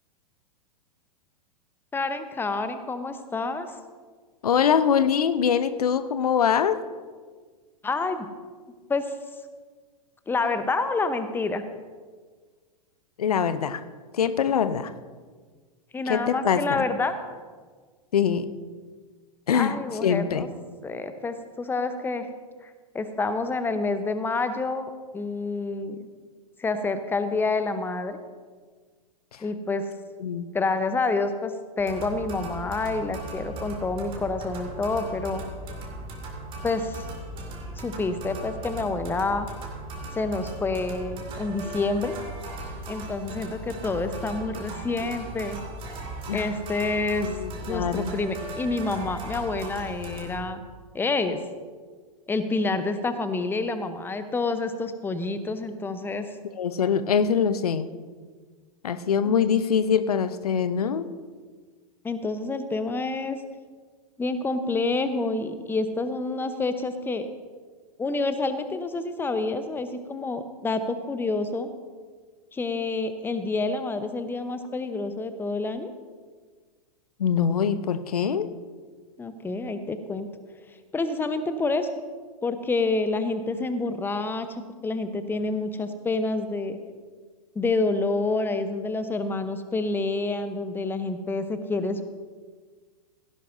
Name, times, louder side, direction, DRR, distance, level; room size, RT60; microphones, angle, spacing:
voice 1, 1.9-3.7 7.8-8.3 8.9-9.1 10.3-11.6 15.9-17.2 19.5-20.5 20.8-22.3 22.6-26.1 26.6-28.2 29.4-29.9 30.5-35.4 36.6-37.0 37.8-39.5 40.2-42.1 42.9-45.6 46.3-47.3 47.7-50.6 50.9-51.4 52.3-56.3 59.2-59.3 62.0-63.4 64.2-67.3 68.0-71.7 72.5-75.9 79.2-80.3 80.9-82.0 82.4-84.5 84.8-86.8 87.5-92.0, left 3 dB, 10° left, 10 dB, 0.8 m, -28 dB
voice 2, 4.4-6.8 13.2-13.8 14.1-14.9 16.1-16.8 18.1-18.5 19.5-19.7 20.0-20.5 30.2-30.5 46.3-46.5 47.2-48.1 56.6-57.9 58.8-61.1 77.2-78.5, left 7 dB, 75° left, 13 dB, 0.7 m, -23 dB
sound 1, 31.8-50.4, right 1 dB, 25° right, 2.4 m, -37 dB
16.5 x 11.0 x 2.7 m, 1.5 s
figure-of-eight pair, 100°, 20 cm